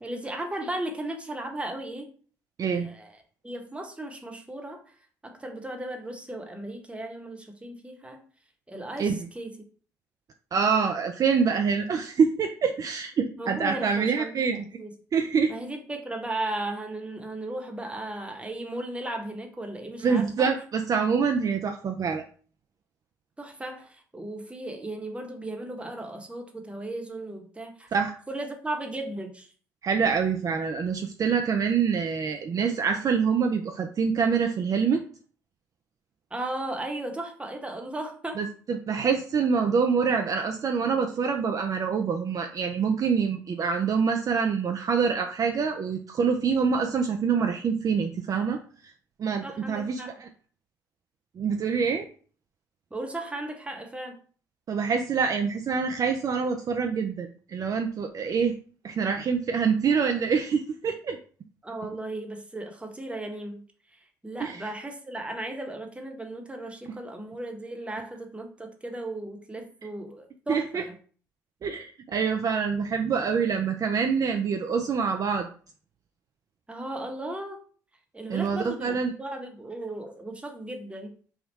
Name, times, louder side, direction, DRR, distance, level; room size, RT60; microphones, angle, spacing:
voice 1, 0.0-2.1 2.7-3.2 3.4-4.8 5.2-8.2 8.7-9.5 13.4-14.9 15.5-20.5 23.4-27.9 28.3-29.5 36.3-38.5 49.4-50.1 52.9-54.2 61.6-63.6 63.9-71.0 76.7-77.6 78.1-81.1, right 1 dB, 15° right, 3 dB, 1.0 m, -36 dB
voice 2, 10.5-14.7 15.1-15.5 20.0-22.2 27.9-28.1 29.8-35.0 38.4-48.6 49.2-50.3 51.4-52.1 54.7-58.5 58.8-61.2 64.4-64.6 70.5-70.8 71.6-75.5 78.3-79.1, right 6 dB, 45° right, 5 dB, 0.4 m, -25 dB
3.5 x 2.3 x 4.0 m, 0.43 s
hypercardioid pair, 55°, 8 cm